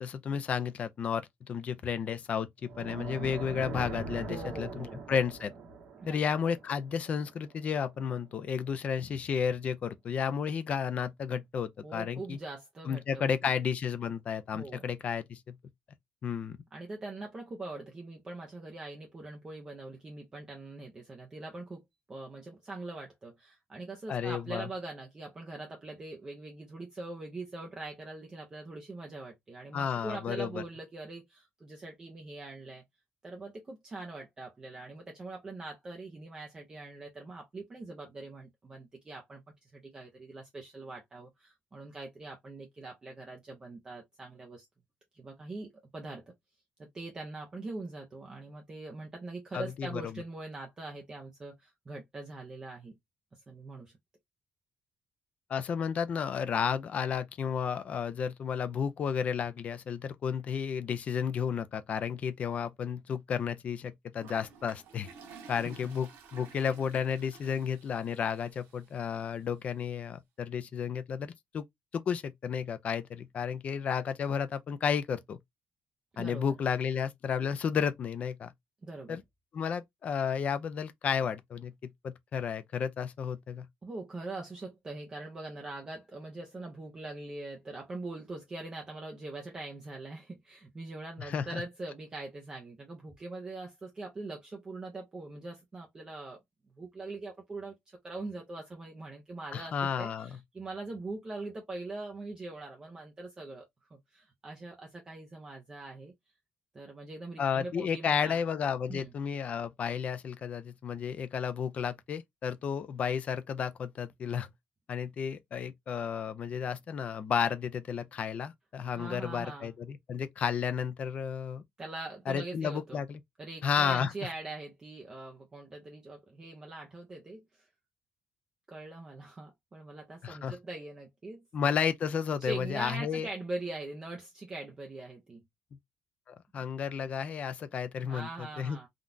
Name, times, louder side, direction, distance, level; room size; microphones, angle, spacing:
voice 1, 0.0-5.5 6.0-12.4 12.9-15.6 16.2-16.6 24.1-24.7 29.7-30.6 49.5-50.1 55.5-65.1 65.5-71.6 71.9-75.4 76.2-78.5 79.1-79.2 79.5-83.7 91.2-91.6 99.5-100.4 107.4-114.5 114.9-121.6 122.3-123.2 123.6-124.1 130.2-130.6 131.5-133.3 136.3-138.8, left 7 dB, 35° left, 0.4 m, -32 dB
sound 1, 2.6-7.7, right 3 dB, 60° right, 1.4 m, -42 dB
voice 2, 4.3-5.0 6.0-6.2 11.8-13.5 14.5-14.8 16.7-21.8 22.1-32.8 33.2-44.7 45.1-46.2 46.8-52.9 53.3-53.9 65.8-65.9 76.1-76.4 78.8-79.2 83.8-96.4 96.8-103.7 103.9-106.1 106.7-108.4 108.9-109.1 118.9-119.7 121.8-123.0 123.4-127.7 128.7-131.4 132.4-135.4 138.1-138.9, right 2 dB, 20° right, 0.6 m, -42 dB
Toilet flush, 64.2-69.2, right 5 dB, 80° right, 1.0 m, -53 dB
3.6 x 2.3 x 2.5 m
cardioid pair, 165°, 4 cm